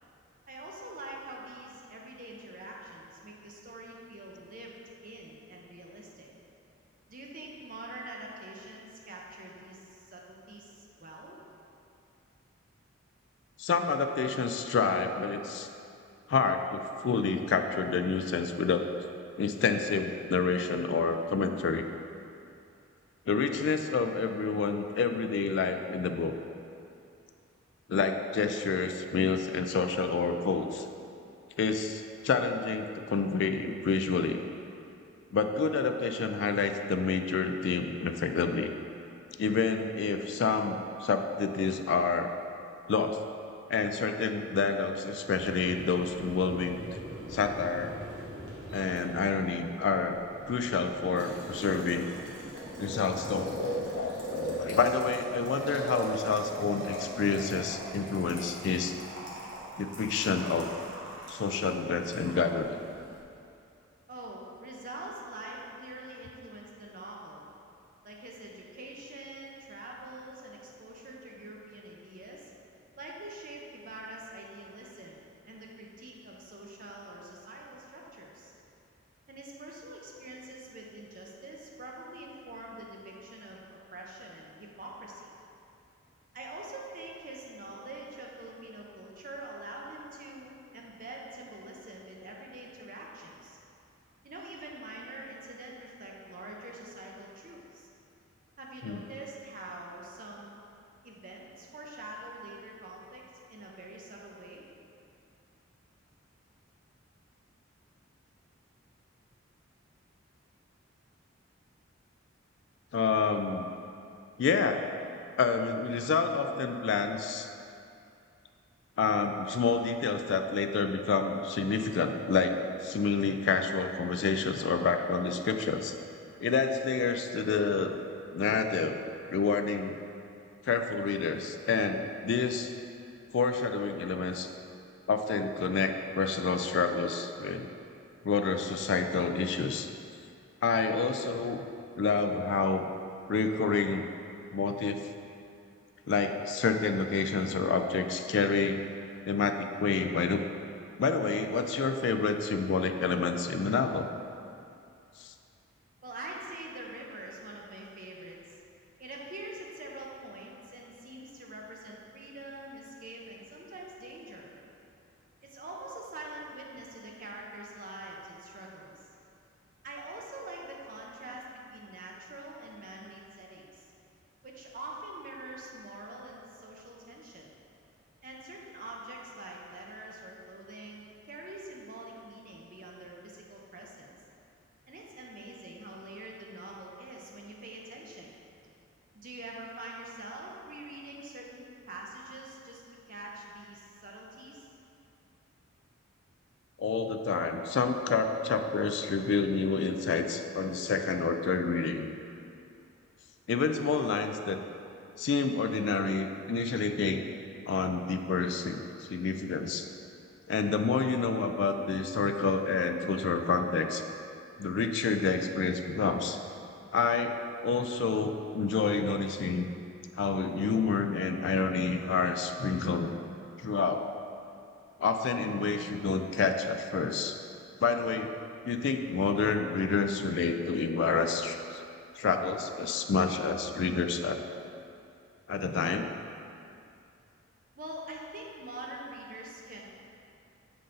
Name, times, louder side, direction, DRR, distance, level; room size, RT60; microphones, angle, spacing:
voice 1, 0.5-4.8 5.0-6.3 7.1-11.4 64.1-67.4 68.0-72.5 73.0-75.2 75.5-78.5 79.3-85.3 86.3-93.6 94.2-97.9 98.6-100.6 101.0-104.7 156.0-158.6 159.0-164.5 165.4-169.1 169.8-173.9 174.4-177.5 178.2-184.1 184.9-188.3 189.1-194.7 237.8-239.9, right 1 dB, 45° right, -1 dB, 0.7 m, -45 dB
voice 2, 13.6-15.7 16.3-18.9 19.4-21.9 23.3-26.4 27.9-30.9 31.6-34.4 35.3-38.7 39.4-42.3 42.9-43.2 43.7-47.0 47.3-47.9 48.7-50.2 50.5-52.1 52.8-58.9 59.8-60.7 61.3-62.8 98.8-99.0 112.9-113.7 114.4-114.8 115.4-117.5 119.0-126.0 126.4-128.0 128.3-130.0 130.7-132.7 133.3-134.5 135.1-137.7 138.2-139.9 140.6-141.6 142.0-142.9 143.3-144.1 144.5-145.0 146.1-148.8 149.3-150.4 151.0-154.1 155.2-155.3 196.8-202.1 203.5-204.6 205.2-207.2 207.7-209.9 210.5-214.0 214.6-216.4 216.9-219.7 220.2-223.1 223.6-224.0 225.0-227.4 227.8-228.3 228.6-231.8 232.2-234.4 235.5-236.1, left 5 dB, 65° left, 8 dB, 0.3 m, -28 dB
Boiling, 45.3-63.2, right 1 dB, 65° right, 1.2 m, -40 dB
6.8 x 3.9 x 3.8 m, 2.6 s
head